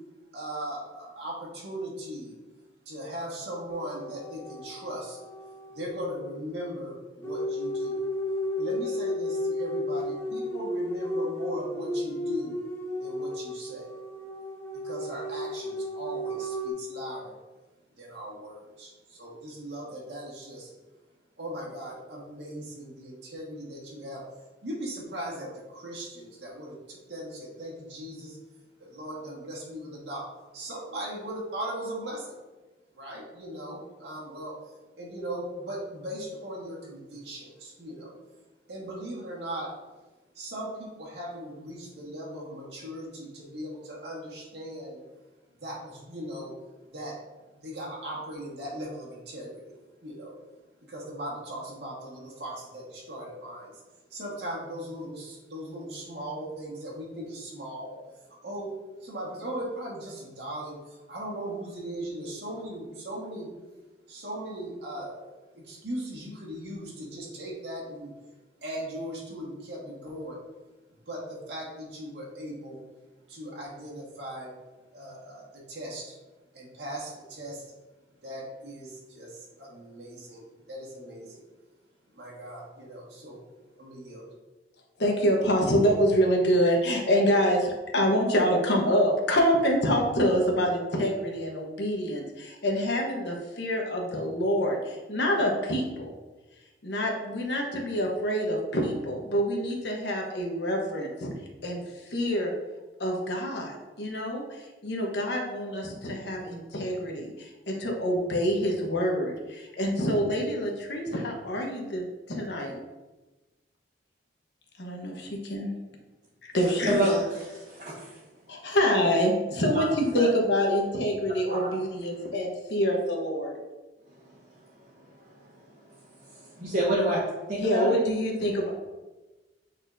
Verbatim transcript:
uh, opportunity to have someone that they can trust, they're going to remember what you do. And let me say this to everybody. People remember more of what you do than what you say, because our actions always speaks louder than our words. So just love that. That is just, oh my God, amazing, the integrity that you have. You'd be surprised at the Christians that would have took that and said, thank you, Jesus, the Lord done blessed me with a dog. Somebody would have thought it was a blessing, right? You know, um, well, and you know, but based upon your convictions, you know. And believe it or not, some people haven't reached the level of maturity to be able to understand that was, you know, that they got to operate at that level of integrity, you know, because the Bible talks about the little foxes that destroy the vines. Sometimes those little, those little small things that we think is small. Oh, somebody says, oh, it's probably just a dollar. I don't know whose it is. And there's so many, so many, so many uh, excuses you could have used to just take that and add yours to it and kept it going. But the fact that you were able to identify uh, the test and pass the test, that is just amazing. That is amazing. My God, you know, so I'm going to yield. Thank you, Apostle. That was really good. And guys, I want y'all to come up. Come up and talk to us about integrity and obedience and having the fear of the Lord, not of people. Not, we're not to be afraid of people, but we need to have a reverence and fear of God. You know, you know, God wants us to have integrity and to obey His word. And so, Lady Latrice, how are you th- tonight? I don't know if she can. There she goes. Hi. So, what do you think about integrity, obedience, and fear of the Lord? You said, what do I think? Yeah. What do you think about?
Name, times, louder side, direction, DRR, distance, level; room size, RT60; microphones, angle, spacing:
voice 1, 0.3-2.3 2.9-5.2 5.7-8.0 8.6-12.6 13.0-13.9 14.8-17.3 18.0-20.7 21.4-24.2 24.6-28.4 28.8-30.3 30.5-32.3 32.9-34.5 34.9-38.1 38.7-39.7 40.4-45.0 45.6-46.5 46.9-47.2 47.6-49.7 50.0-50.3 50.8-53.8 54.1-58.0 58.3-58.7 59.0-63.5 64.1-65.2 65.5-68.1 68.6-70.4 71.1-72.8 73.3-74.5 74.9-76.1 76.5-77.7 78.2-81.4 82.1-83.4 83.8-84.3, right 1 dB, 70° right, -4 dB, 1.6 m, -38 dB
sound 1, 3.7-6.1 7.2-16.7, left 1 dB, 15° left, 0.6 m, -33 dB
voice 2, 85.0-96.1 96.8-102.5 103.0-112.8 114.8-115.7 116.4-117.0 118.5-123.6 127.6-128.7, equal, 70° left, 1 dB, 1.1 m, -26 dB
voice 3, 116.5-118.2 119.6-120.5 121.4-122.3 124.1-127.2 127.5-128.0, right 1 dB, 45° right, -7 dB, 1.3 m, -31 dB
8.7 x 4.1 x 2.6 m, 1.2 s
head